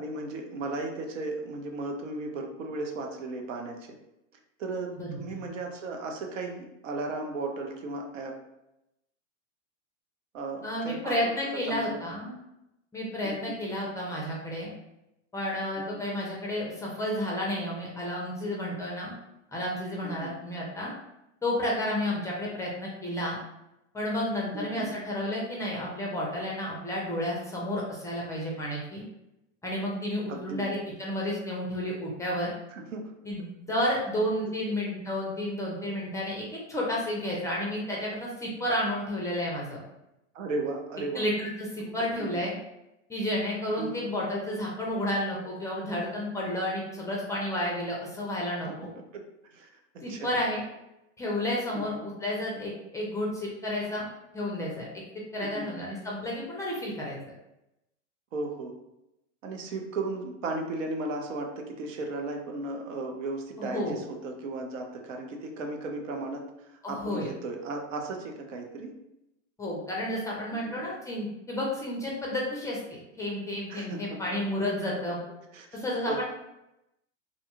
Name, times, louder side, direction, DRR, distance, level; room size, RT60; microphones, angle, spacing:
voice 1, 0.0-3.9 4.6-8.3 10.3-11.2 11.5-12.0 13.2-13.6 20.0-20.3 24.5-24.9 30.3-30.7 32.7-33.0 40.3-41.3 42.2-42.4 43.8-44.1 48.6-48.7 49.5-49.7 50.1-50.3 51.7-52.0 55.4-55.8 58.3-58.7 59.4-68.9 70.5-70.9 73.7-74.2 75.5-75.7 76.0-76.2, right 2 dB, 85° right, 2 dB, 0.7 m, -35 dB
voice 2, 4.9-5.5 10.6-12.3 12.9-14.7 15.3-19.1 19.5-20.9 21.4-23.4 23.9-29.0 29.6-32.5 33.3-39.8 41.1-42.5 43.1-48.9 50.0-50.6 51.2-54.0 54.3-55.0 55.3-57.2 63.6-64.0 66.8-67.3 69.6-75.2 75.7-76.2, left 1 dB, 10° left, -3 dB, 0.4 m, -31 dB
2.6 x 2.2 x 2.9 m, 0.88 s
supercardioid pair, 125°, 37 cm